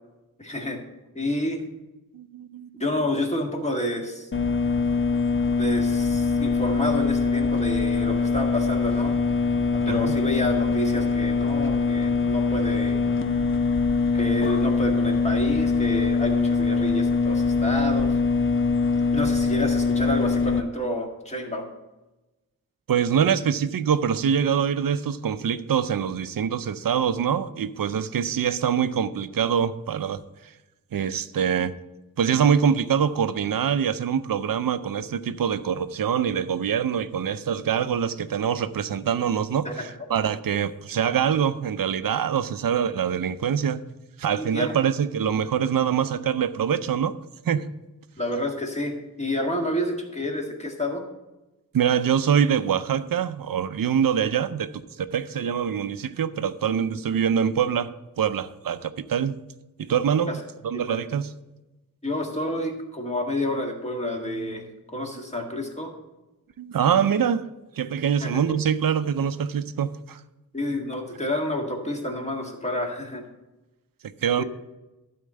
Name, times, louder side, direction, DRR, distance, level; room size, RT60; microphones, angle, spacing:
voice 1, 0.4-0.8 1.1-1.6 2.8-4.3 5.6-9.1 9.8-13.0 14.1-18.1 19.1-21.7 39.6-39.9 44.4-44.8 48.2-51.0 60.3-60.4 60.9-61.0 62.0-65.9 68.2-68.4 70.5-73.3 74.4-74.5, left 1 dB, 20° left, 1 dB, 1.8 m, -29 dB
voice 2, 2.1-2.7 9.9-10.2 22.9-30.2 30.9-31.7 32.2-43.8 44.2-47.1 47.5-47.7 51.7-57.9 58.2-59.4 59.8-61.3 66.6-67.4 67.8-70.2 74.2-74.4, right 8 dB, 70° right, 12 dB, 0.6 m, -24 dB
sound 1, 4.3-20.6, left 4 dB, 35° left, 0.7 m, -23 dB
12.0 x 4.4 x 7.5 m, 1.0 s
wide cardioid pair, 115°, 35 cm